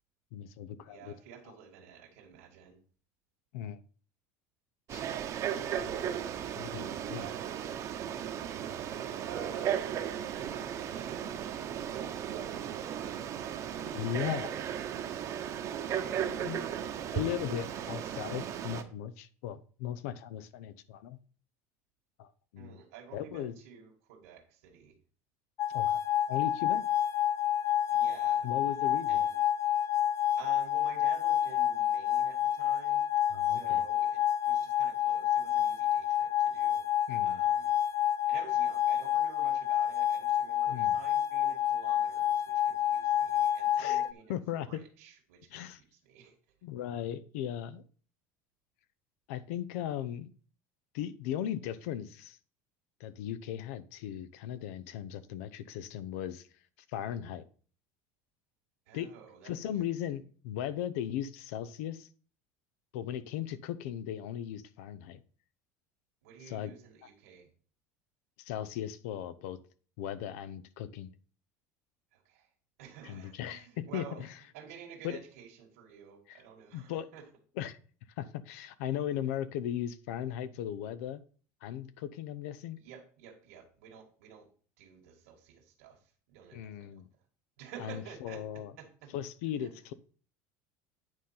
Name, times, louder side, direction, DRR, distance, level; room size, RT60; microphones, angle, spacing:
voice 1, 0.3-1.1 3.5-3.8 4.9-5.0 5.6-6.0 6.6-7.3 13.9-14.5 16.4-16.6 17.1-21.2 22.2-22.8 23.1-23.5 25.7-26.0 26.3-26.8 28.4-29.2 33.3-33.8 37.1-37.4 40.7-40.9 43.8-44.0 44.3-44.8 45.5-45.8 46.6-47.8 49.3-50.3 50.9-52.4 53.0-56.5 56.9-57.4 58.9-59.1 59.4-62.1 62.9-65.2 66.5-66.7 68.4-69.6 70.0-71.1 73.0-74.0 75.0-75.2 76.3-76.4 76.7-77.1 77.6-77.8 78.2-81.2 81.6-82.8 86.5-87.1 87.8-88.7 89.1-89.9, left 10 dB, 85° left, 14 dB, 0.7 m, -37 dB
voice 2, 0.8-2.8 5.0-5.2 6.2-6.3 6.7-7.6 8.7-9.9 10.3-14.2 22.6-25.0 27.9-28.5 29.1-29.4 30.4-33.0 33.4-36.8 37.2-37.7 38.3-44.4 44.7-46.4 58.9-59.7 66.2-67.5 72.1-72.5 72.8-74.3 74.5-77.3 82.8-84.5 84.8-87.0 87.6-89.1 89.6-89.8, right 8 dB, 85° right, 0 dB, 1.9 m, -51 dB
Frog, 4.9-18.8, right 9 dB, 45° right, 0.9 m, -36 dB
sound 1, 25.6-44.1, left 11 dB, 40° left, 0.4 m, -28 dB
9.1 x 3.9 x 5.7 m, 0.42 s
cardioid pair, 135°, 8 cm